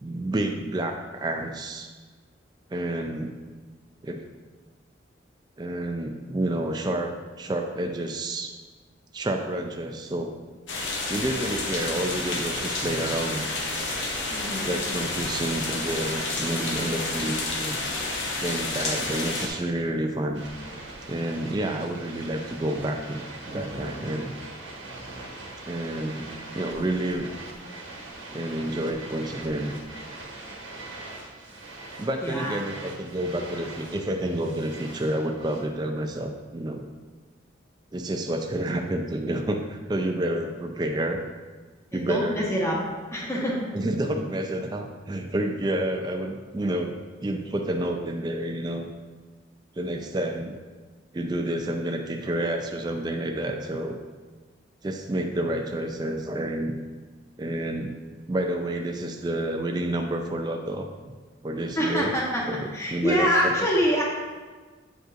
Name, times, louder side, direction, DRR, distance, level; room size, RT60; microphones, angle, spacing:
voice 1, 0.0-1.9 2.7-3.3 4.0-4.2 5.6-8.5 9.1-10.3 11.1-13.5 14.6-17.8 18.4-20.4 21.1-24.3 25.6-26.3 26.5-27.3 28.3-29.7 32.0-36.8 37.9-41.2 41.9-42.5 43.7-46.9 47.2-48.9 49.8-50.6 51.1-54.0 54.8-56.7 57.4-58.0 58.3-60.8 61.4-62.1 62.5-63.7, right 1 dB, 20° right, 3 dB, 0.3 m, -29 dB
sound 1, 10.7-19.5, left 2 dB, 80° left, 1.0 m, -30 dB
voice 2, 14.3-14.7 32.2-32.5 41.9-42.8 43.1-43.6 61.8-62.4 62.7-64.0, equal, 15° left, -4 dB, 1.0 m, -25 dB
sound 2, 20.3-35.6, right 2 dB, 90° right, 1.2 m, -41 dB
7.7 x 5.3 x 2.5 m, 1.4 s
head